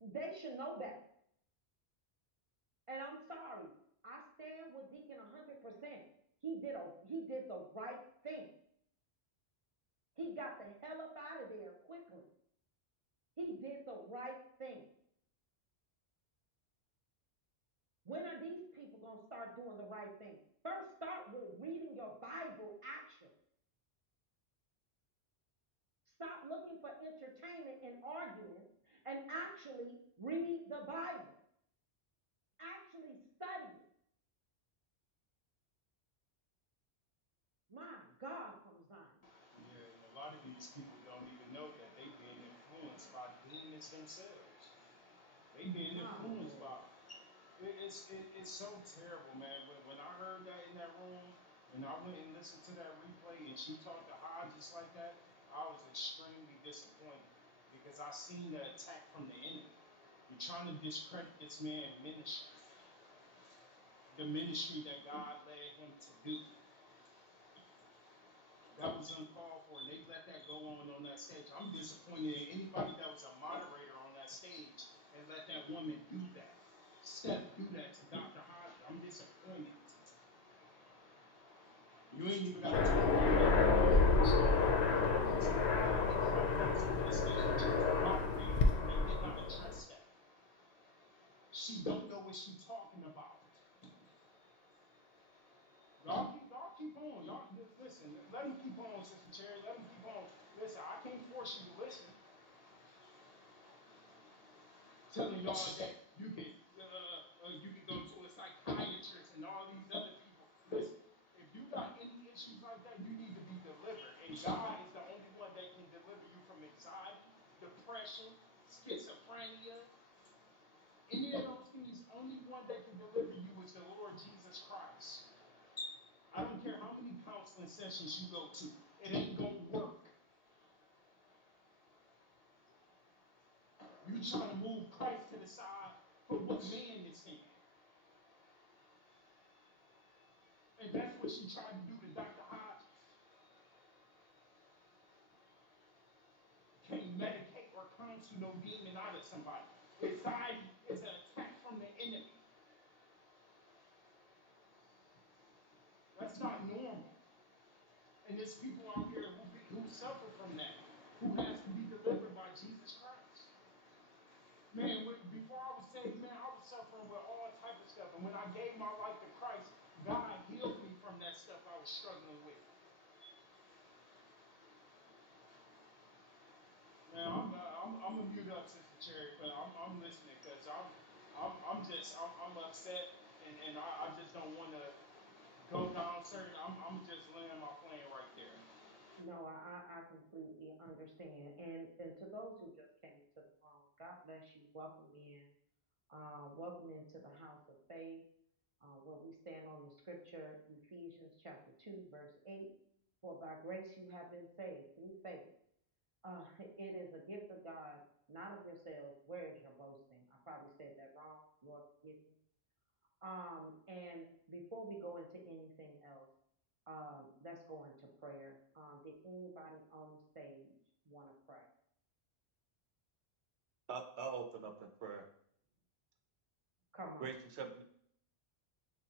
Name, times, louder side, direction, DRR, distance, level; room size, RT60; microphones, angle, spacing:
voice 1, 0.0-1.0 2.9-3.7 4.0-6.0 6.4-8.0 8.2-8.5 10.2-12.3 13.4-14.8 18.1-20.4 20.6-23.3 26.2-31.4 32.6-33.8 37.7-39.2 45.9-46.7 189.2-193.2 193.6-195.5 196.1-197.6 197.9-198.2 198.8-202.7 203.2-205.5 206.2-208.0 208.3-212.1 213.2-216.3 216.9-217.9 218.2-220.7 221.1-221.7 226.9-227.3, right 1 dB, 35° right, -1 dB, 0.7 m, -48 dB
voice 2, 39.2-189.2, left 1 dB, 40° left, 0 dB, 0.7 m, -47 dB
Aircraft, 82.7-89.8, left 4 dB, 80° left, 0.9 m, -30 dB
voice 3, 223.9-225.3 227.2-227.8, right 6 dB, 80° right, 5 dB, 0.9 m, -44 dB
6.5 x 2.3 x 2.8 m, 0.66 s
omnidirectional pair, 1.1 m